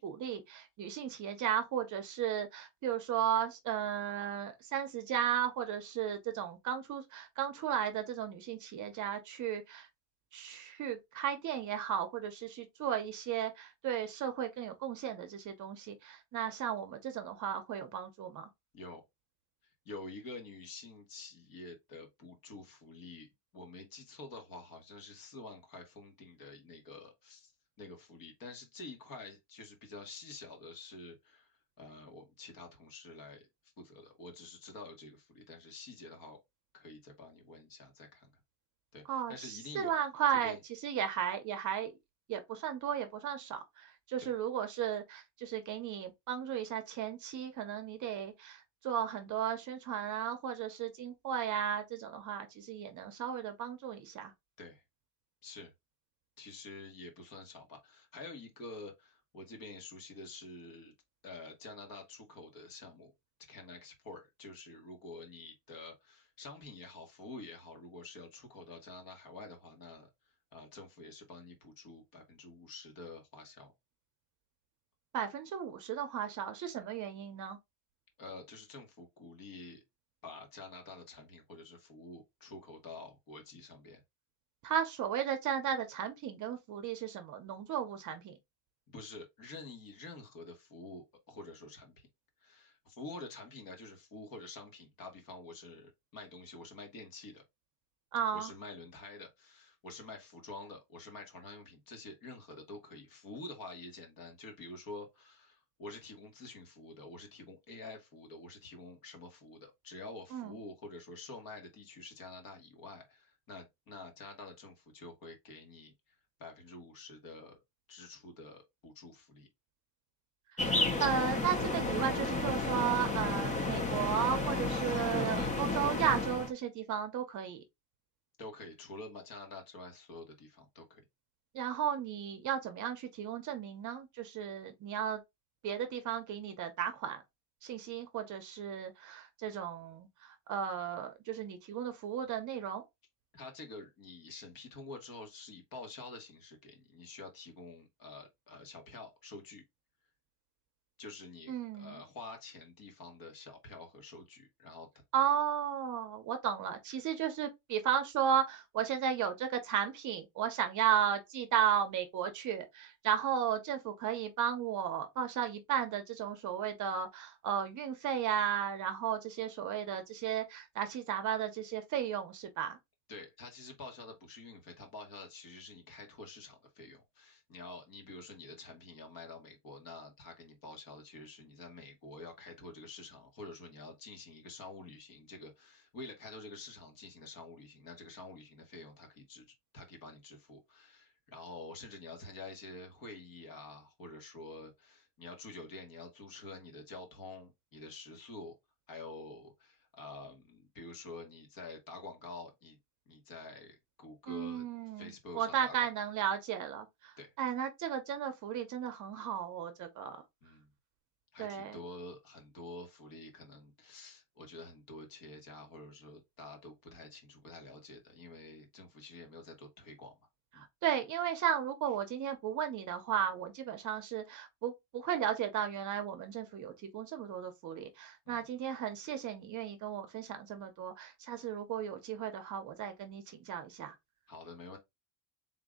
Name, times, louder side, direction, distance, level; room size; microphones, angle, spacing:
voice 1, 0.0-9.9 10.3-18.5 39.1-40.6 40.8-41.9 42.3-54.3 75.1-77.6 84.6-88.4 98.1-98.5 110.3-110.5 121.0-127.6 131.5-135.2 135.6-137.2 137.6-142.8 151.5-152.0 155.1-172.8 204.3-210.2 211.4-211.8 220.6-233.9, right 9 dB, 40° right, 0.7 m, -35 dB
voice 2, 19.8-27.5 27.8-31.5 31.8-33.4 33.8-36.4 36.7-38.3 38.9-39.9 40.3-40.6 44.2-44.3 54.6-54.8 55.4-55.7 56.4-60.9 61.2-63.1 63.5-70.1 70.5-73.7 78.2-79.8 80.2-84.0 88.9-92.1 92.4-97.4 98.3-115.9 116.4-117.6 117.9-119.5 125.3-125.5 128.4-131.0 143.3-149.6 151.0-154.9 173.1-189.4 189.7-198.5 198.9-202.8 203.1-204.6 205.0-205.8 207.2-207.3 210.4-210.7 211.3-220.1 220.5-220.6 228.3-228.4 234.3-234.8, left 3 dB, 45° left, 1.5 m, -48 dB
sound 1, 120.6-126.5, left 2 dB, 15° left, 0.4 m, -32 dB
3.9 x 2.6 x 3.6 m
cardioid pair, 170°, 47 cm